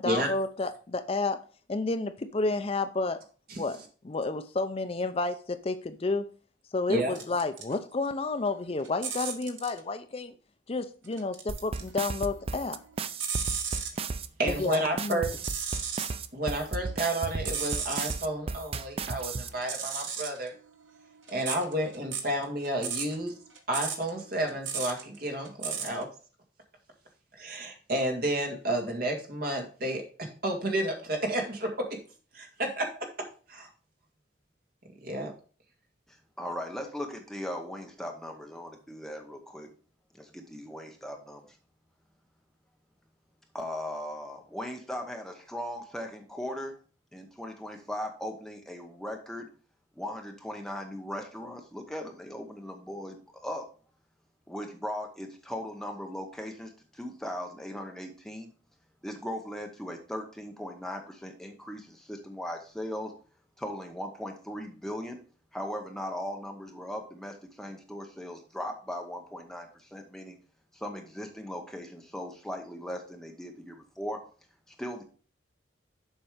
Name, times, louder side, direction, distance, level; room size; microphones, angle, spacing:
voice 1, 0.0-1.4 1.7-3.2 3.5-3.8 4.0-6.2 6.7-10.3 10.7-12.8 14.5-15.2, left 3 dB, 30° left, 0.5 m, -30 dB
sound 1, 7.1-7.7 8.1-9.8 11.0-12.0 12.3-14.0 15.2-16.1 16.6-18.2 19.5-26.0, right 7 dB, 80° right, 1.4 m, -36 dB
sound 2, 11.5-19.5, right 4 dB, 30° right, 0.4 m, -34 dB
voice 2, 14.4-15.3 16.3-20.5 21.3-23.3 23.7-26.1 27.3-32.0 32.3-33.7 35.0-35.3, right 1 dB, 50° right, 1.9 m, -31 dB
voice 3, 36.1-39.7 40.1-41.6 43.5-46.8 47.1-49.5 50.0-53.7 54.5-58.5 59.0-63.1 63.6-65.2 65.5-70.4 70.7-74.2 74.7-75.0, left 1 dB, 5° left, 0.9 m, -38 dB
7.3 x 5.3 x 4.9 m
head